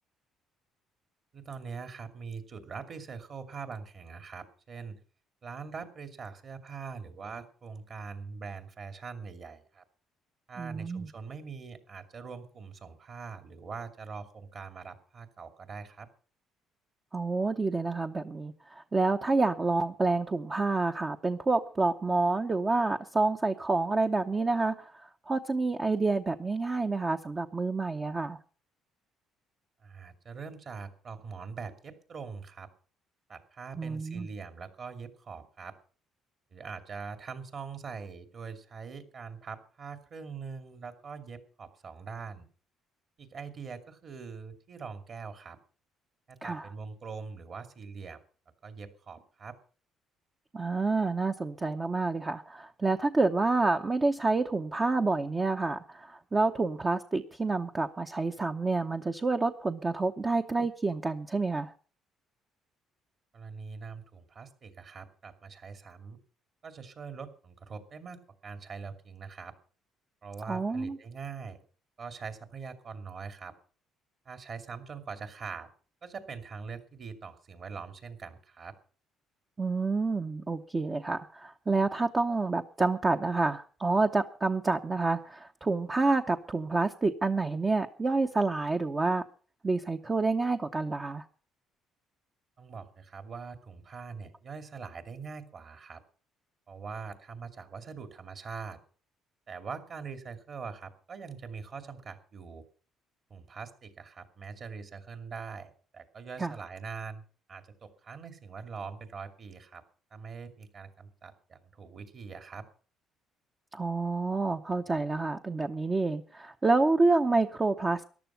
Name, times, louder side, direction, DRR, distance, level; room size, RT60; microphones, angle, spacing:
voice 1, 1.3-5.0 5.4-9.8 10.5-16.1 29.8-32.7 33.3-35.8 36.5-42.5 43.2-45.6 46.3-48.2 48.6-49.6 63.3-66.2 66.6-69.5 70.2-71.6 72.0-73.5 74.2-75.7 76.0-78.8 92.6-96.0 96.7-98.8 99.5-102.6 103.3-107.2 107.5-109.8 110.1-112.6, right 5 dB, 45° right, 7 dB, 2.6 m, -43 dB
voice 2, 10.6-11.1 17.1-28.4 33.8-34.3 46.4-46.7 50.5-61.7 70.5-71.0 79.6-89.2 89.6-91.2 106.4-106.5 113.7-118.1, right 3 dB, 25° right, 6 dB, 0.8 m, -28 dB
14.0 x 11.5 x 5.7 m, 0.41 s
cardioid pair, 110°, 0 cm